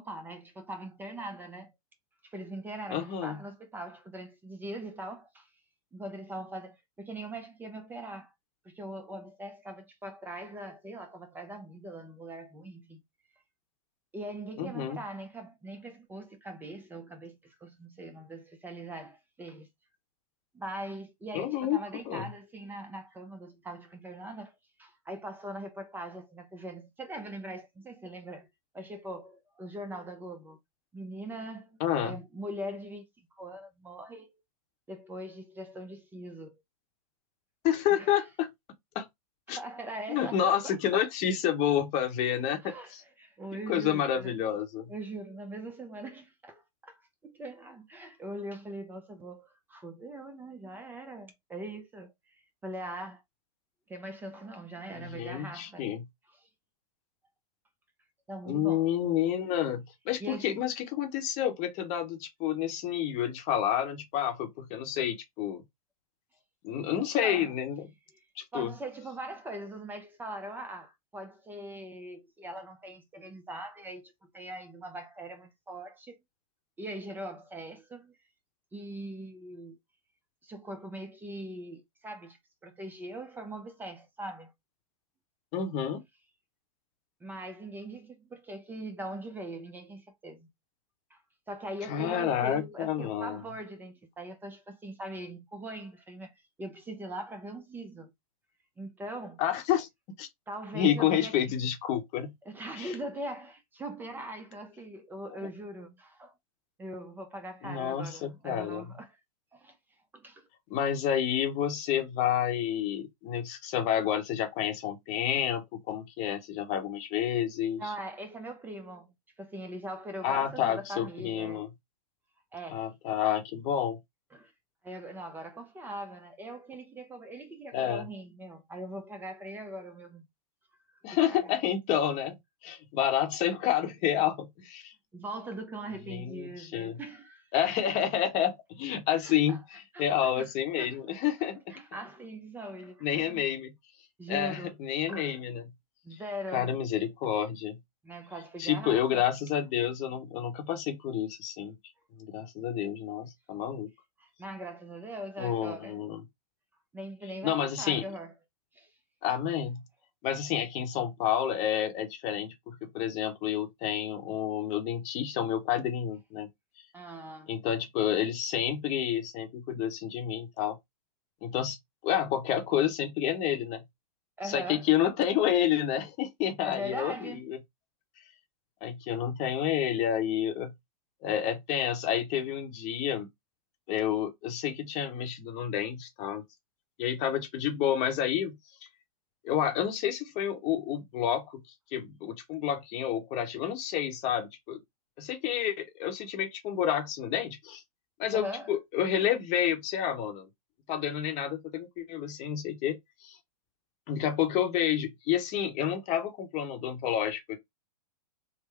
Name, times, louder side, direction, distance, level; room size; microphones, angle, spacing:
voice 1, 0.0-1.7 2.2-5.5 5.9-8.3 8.6-13.0 14.1-19.7 20.5-28.5 28.7-30.6 30.9-33.0 33.4-34.3 34.9-36.6 37.9-38.1 39.5-41.1 42.6-44.3 44.9-53.2 53.9-55.9 56.3-56.5 58.3-58.9 60.2-60.6 66.9-67.5 68.5-76.2 76.8-78.2 78.7-79.8 80.4-82.4 82.6-84.5 87.2-90.5 91.1-91.2 91.5-96.3 96.6-98.1 98.8-99.4 100.5-101.4 102.4-106.3 106.8-109.2 109.5-109.8 110.1-110.5 117.8-119.1 119.4-121.6 122.5-123.2 124.3-124.5 124.8-130.3 131.3-131.5 135.1-137.5 139.2-139.6 139.9-140.5 140.8-141.3 141.7-143.4 144.2-144.7 145.1-145.4 146.0-146.8 148.0-149.2 154.2-156.0 156.9-158.3 158.7-158.9 166.9-167.6 174.4-174.8 176.6-177.6 198.3-198.7, right 1 dB, 10° right, 0.6 m, -41 dB
voice 2, 2.9-3.4 14.6-15.0 21.3-21.8 22.1-22.3 31.8-32.1 37.6-38.5 38.9-39.0 39.5-39.6 40.1-43.0 43.7-44.9 54.9-56.0 58.5-65.6 66.6-67.8 68.4-68.7 85.5-86.0 91.9-93.4 99.4-99.9 100.2-100.3 100.7-102.3 102.8-102.9 105.4-105.5 107.6-108.8 110.7-117.8 120.2-121.7 122.7-124.0 127.7-128.0 131.0-132.4 132.6-134.9 136.1-137.0 137.5-139.6 140.0-141.6 143.0-143.7 144.3-145.6 146.5-147.8 148.6-151.7 152.2-153.9 155.4-156.2 157.4-158.0 159.2-159.8 160.2-166.5 167.5-170.8 171.4-171.8 172.0-173.8 174.4-177.6 178.8-180.7 181.2-183.3 183.9-186.4 187.0-188.6 189.4-191.6 191.9-194.8 195.2-197.8 198.2-200.5 200.9-203.0 203.2-203.4 204.1-207.6, left 10 dB, 35° left, 0.9 m, -29 dB
3.6 x 2.1 x 3.3 m
hypercardioid pair, 135°, 20 cm